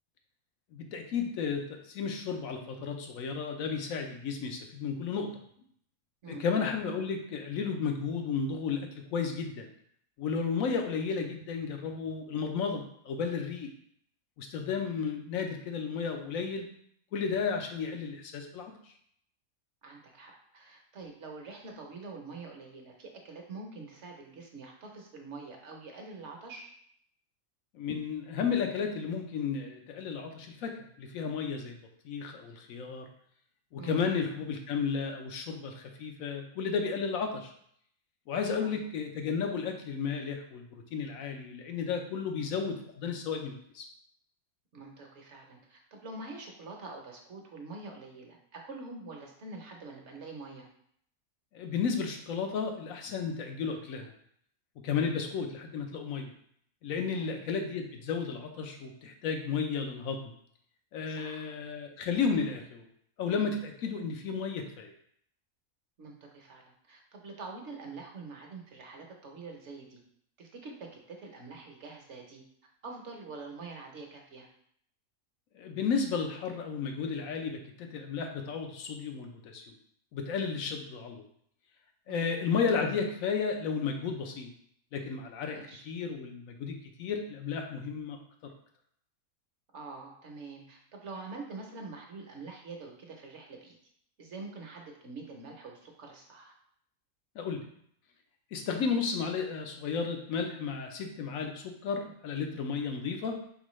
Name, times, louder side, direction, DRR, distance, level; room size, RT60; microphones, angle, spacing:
voice 1, 0.7-5.3 6.3-9.7 10.2-13.7 14.4-16.7 17.1-18.7 27.7-31.8 32.0-33.1 33.7-37.5 38.3-40.6 40.9-43.8 51.5-54.1 54.8-56.3 56.8-60.3 60.9-62.9 63.2-64.9 75.5-79.7 80.1-81.2 82.1-84.5 84.9-88.2 97.4-97.7 98.5-103.4, left 5 dB, 75° left, 4 dB, 1.1 m, -33 dB
voice 2, 19.8-26.7 33.8-34.1 38.5-38.7 44.7-50.7 57.1-57.4 61.1-61.4 66.0-70.0 70.4-72.4 72.8-74.5 82.1-82.3 85.5-85.8 89.7-93.8 94.2-96.5, right 3 dB, 60° right, 1 dB, 1.1 m, -45 dB
4.3 x 3.8 x 3.1 m, 0.66 s
omnidirectional pair, 1.5 m